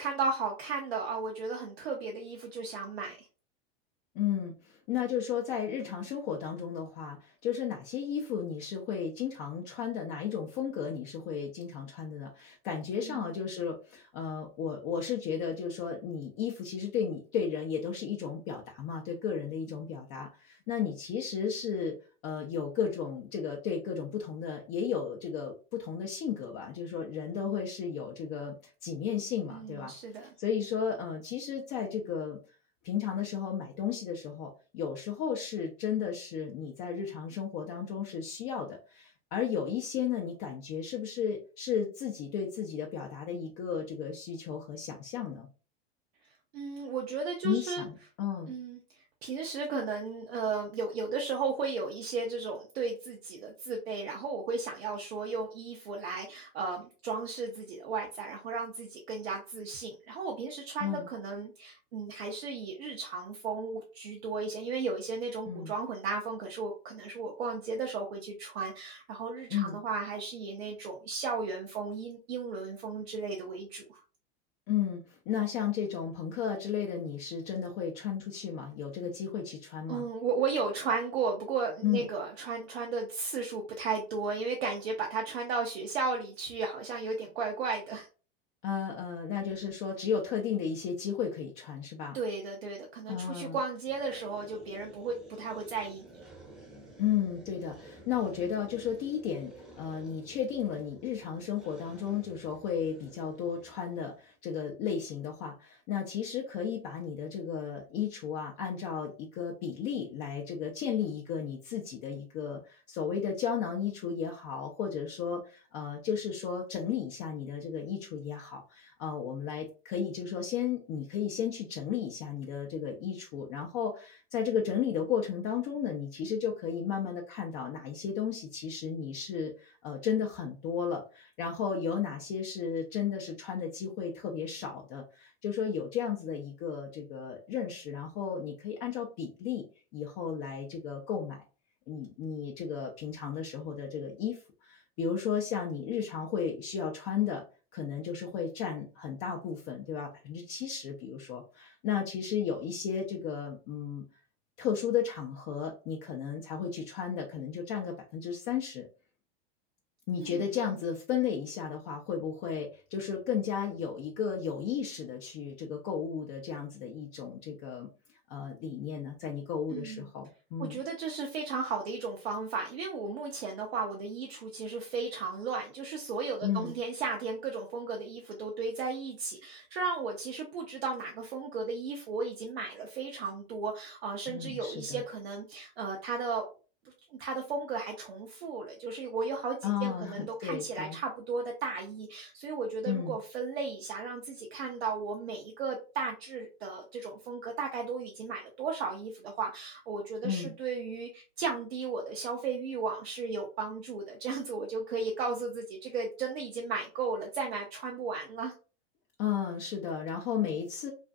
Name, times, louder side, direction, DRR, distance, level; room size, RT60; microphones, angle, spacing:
voice 1, 0.0-3.2 13.0-13.3 29.5-30.3 46.5-47.8 48.5-74.0 79.9-88.1 92.1-96.2 160.2-160.8 169.7-170.1 170.6-186.4 186.8-186.9 187.2-208.5, right 4 dB, 85° right, 1 dB, 0.5 m, -35 dB
voice 2, 4.1-21.9 22.2-32.4 32.8-45.5 47.4-48.5 60.8-61.1 65.5-65.7 69.5-69.8 74.7-80.0 81.8-82.0 88.6-92.2 93.1-93.6 97.0-99.5 99.8-139.6 139.9-141.4 141.9-147.4 147.7-154.0 154.6-158.9 160.1-167.9 168.3-170.8 176.4-176.7 184.3-185.0 189.6-191.0 192.9-193.1 200.2-200.5 209.2-210.9, left 8 dB, 50° left, 0 dB, 0.5 m, -34 dB
sound 1, 93.8-104.3, right 1 dB, ahead, 0.6 m, -52 dB
2.5 x 2.4 x 2.2 m, 0.35 s
hypercardioid pair, 100°, 31 cm